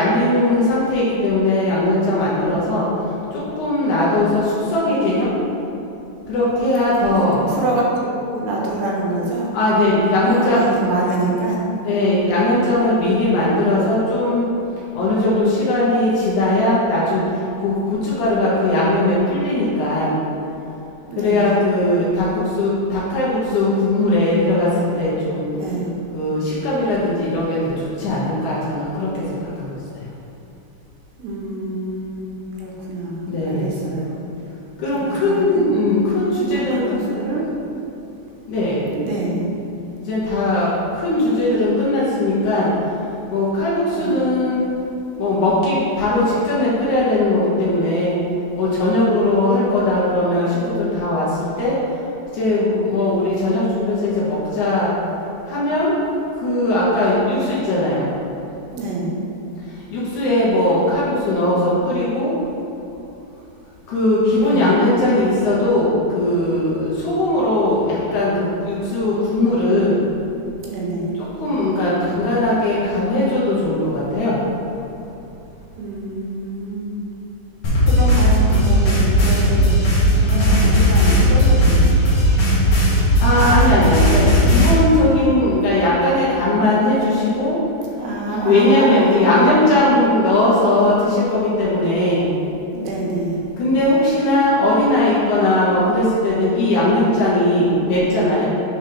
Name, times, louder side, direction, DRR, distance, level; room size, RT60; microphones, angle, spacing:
voice 1, 0.0-2.9 3.3-5.3 6.3-7.5 9.5-10.7 11.8-14.5 14.9-17.2 17.6-20.2 21.2-25.4 26.1-27.7 28.0-29.2 29.6-29.8 33.3-33.8 34.8-37.0 37.3-37.5 38.5-39.0 40.0-42.7 43.3-44.6 45.2-48.2 48.6-51.8 52.3-54.9 55.5-56.0 56.4-58.0 59.9-62.3 63.9-70.0 71.4-74.4 83.2-87.6 88.3-92.3 93.6-98.4, left 1 dB, 75° left, -7 dB, 1.7 m, -19 dB
voice 2, 7.0-9.5 10.1-11.6 21.1-21.6 25.5-25.9 31.2-34.2 34.9-35.9 36.5-37.5 38.9-39.5 43.9-44.2 58.7-59.1 64.3-64.7 70.6-71.1 75.8-76.9 77.9-79.7 80.2-81.8 88.0-89.5 92.7-93.4, right 2 dB, 75° right, -3 dB, 3.0 m, -25 dB
sound 1, 77.6-84.7, left 1 dB, 60° left, 1.9 m, -15 dB
7.0 x 3.9 x 5.6 m, 3.0 s
omnidirectional pair, 5.1 m